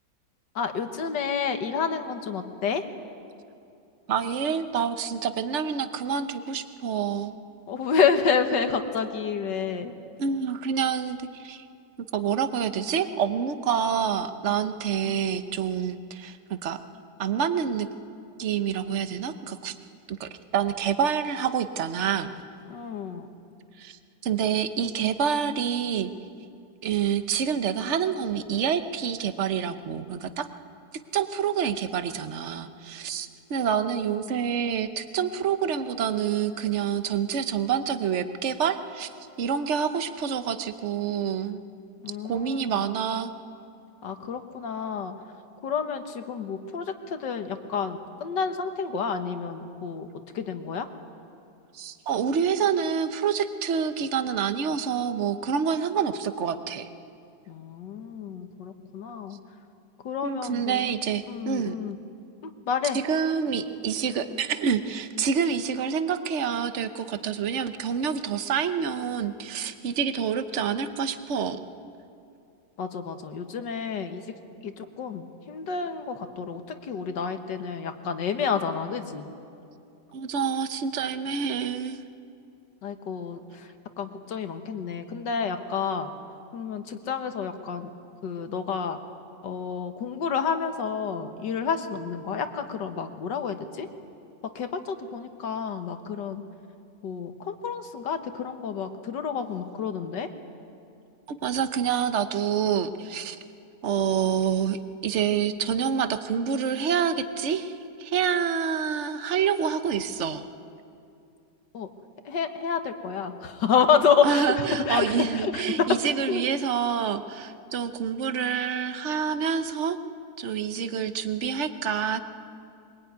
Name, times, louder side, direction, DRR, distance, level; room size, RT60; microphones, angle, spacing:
voice 1, 0.6-2.9 7.7-9.9 22.7-23.3 42.0-42.9 44.0-45.1 45.6-50.1 50.3-50.9 57.5-59.4 60.0-60.9 61.3-62.0 62.4-63.0 72.8-74.4 74.6-79.3 82.8-86.1 86.5-87.9 88.2-89.0 89.4-93.9 94.4-96.4 97.0-100.3 111.7-111.9 112.3-116.0 116.3-116.4, left 6 dB, 75° left, 8 dB, 2.0 m, -29 dB
voice 2, 4.1-7.3 10.2-11.6 12.1-16.8 17.2-17.9 18.4-19.7 20.1-22.3 23.8-24.0 24.2-26.1 26.8-30.5 31.1-39.1 39.4-41.6 42.2-43.3 51.7-56.9 60.2-61.8 62.9-71.6 80.1-82.0 101.3-103.4 103.8-110.4 114.2-120.0 120.4-122.2, right 7 dB, 50° right, 10 dB, 1.1 m, -27 dB
23.0 x 21.0 x 9.4 m, 2.6 s
omnidirectional pair, 1.9 m